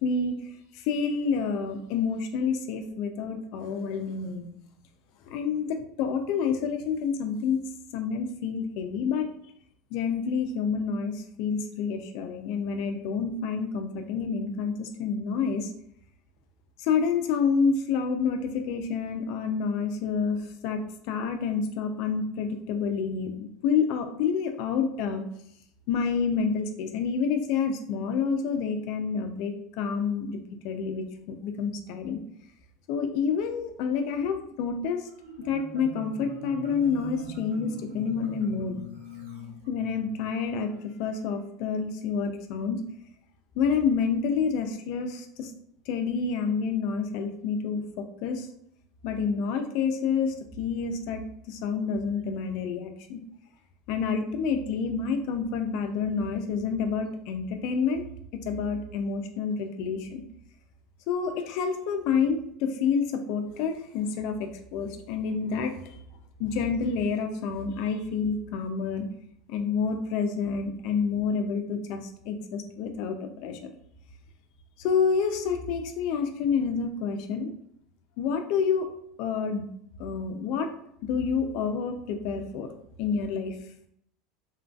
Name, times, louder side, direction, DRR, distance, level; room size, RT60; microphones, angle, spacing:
voice 1, 0.0-0.4 0.7-4.5 5.3-7.6 7.9-9.3 9.9-15.7 16.8-20.8 21.1-23.3 23.6-25.2 25.9-30.4 30.6-32.2 32.9-35.1 35.4-38.8 39.7-42.8 43.6-45.5 45.9-48.5 49.0-53.2 53.9-58.0 58.3-60.2 61.1-66.0 66.4-69.1 69.5-73.7 74.8-77.5 78.2-78.9 79.2-79.6 80.0-80.7 81.0-82.7 83.0-83.6, left 5 dB, 60° left, 6 dB, 0.3 m, -28 dB
Marimba xylophone, 35.1-40.2, left 1 dB, 90° right, 0.9 m, -42 dB
3.0 x 2.4 x 2.3 m, 0.70 s
supercardioid pair, 115°, 0 cm